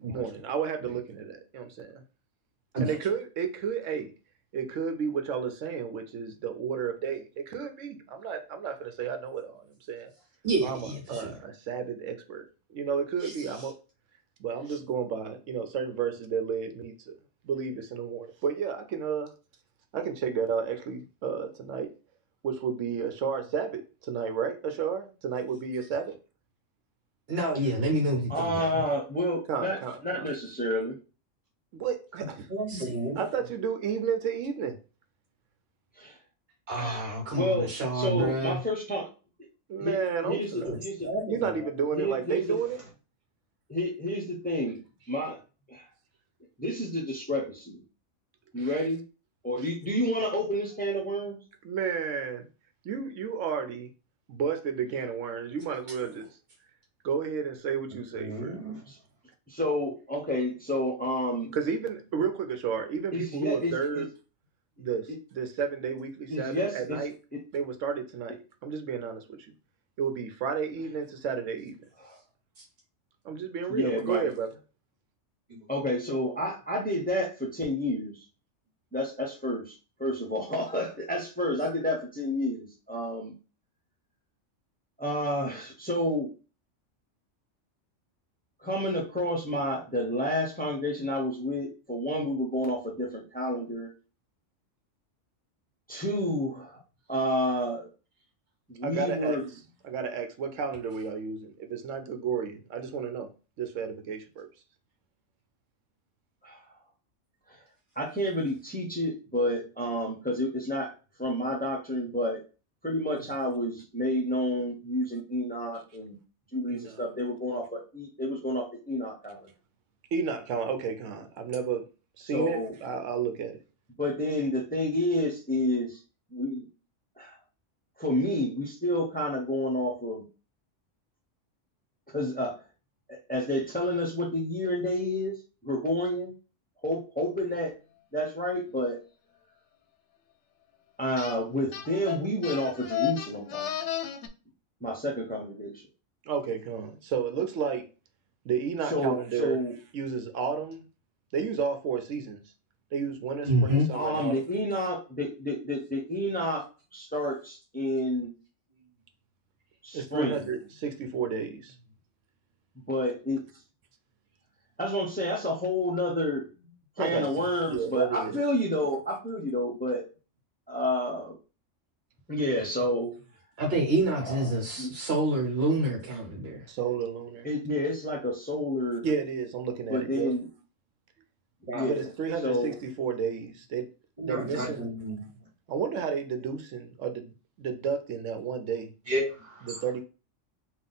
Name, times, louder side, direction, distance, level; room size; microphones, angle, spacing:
voice 1, 0.1-2.0 2.8-4.1 4.5-10.1 10.6-12.5 12.7-13.7 14.4-17.1 17.4-19.3 19.9-21.9 22.4-26.1 29.5-30.2 31.7-32.5 33.2-34.8 39.7-40.7 41.3-42.8 48.6-48.9 49.6-49.7 51.6-52.5 52.8-53.9 54.3-56.3 57.0-58.6 61.5-64.1 64.8-67.1 67.5-69.5 70.0-71.8 73.2-74.5 98.8-99.4 99.8-103.3 103.6-104.5 116.7-117.0 120.1-121.9 122.2-123.6 146.2-147.9 148.4-149.6 149.9-150.9 151.3-152.4 152.9-154.4 159.9-161.8 167.0-167.3 167.7-168.4 176.7-177.5 179.0-180.3 181.8-183.9 184.2-184.8 185.7-187.3 187.6-188.9 189.7-190.0, right 6 dB, 80° right, 1.0 m, -32 dB
voice 2, 10.4-11.3 13.2-13.5 27.3-28.9 32.7-32.9 36.7-38.6 55.9-56.1 153.4-153.9 173.6-176.7, right 1 dB, 55° right, 1.1 m, -28 dB
voice 3, 28.3-29.8 30.0-31.0 36.0-36.1 36.7-39.1 39.8-40.0 40.2-41.0 41.9-42.5 43.7-44.8 45.1-45.4 45.7-45.8 46.6-47.8 48.5-49.0 49.4-51.4 58.9-59.0 59.5-61.5 63.1-64.0 66.3-67.0 67.3-67.4 72.0-72.2 73.7-74.3 75.7-78.2 78.9-83.3 85.0-86.3 88.6-93.9 95.9-96.8 97.1-97.9 98.7-99.5 106.4-106.6 108.0-110.9 111.2-112.4 112.8-116.2 116.5-119.5 122.3-122.7 124.0-126.0 126.3-126.7 127.2-127.4 128.0-130.2 132.1-132.5 133.1-135.3 135.6-136.3 136.8-137.7 138.1-139.0 141.0-143.7 144.8-145.7 148.9-149.7 153.9-158.3 159.8-160.5 162.8-163.4 164.8-166.4 167.0-170.0 170.7-171.4 172.3-173.1 174.2-174.3 174.8-174.9 177.4-179.1 179.9-180.5 181.7-182.1 182.4-182.7, left 1 dB, 10° left, 0.8 m, -30 dB
voice 4, 32.2-33.2 40.7-40.8 41.0-41.5 58.2-58.8 181.7-181.9 184.2-185.3 189.1-189.8, right 1 dB, 40° right, 1.6 m, -33 dB
saxophone reverb, 141.2-141.4 141.7-144.3, left 12 dB, 70° left, 0.8 m, -33 dB
3.7 x 2.5 x 3.9 m
omnidirectional pair, 1.3 m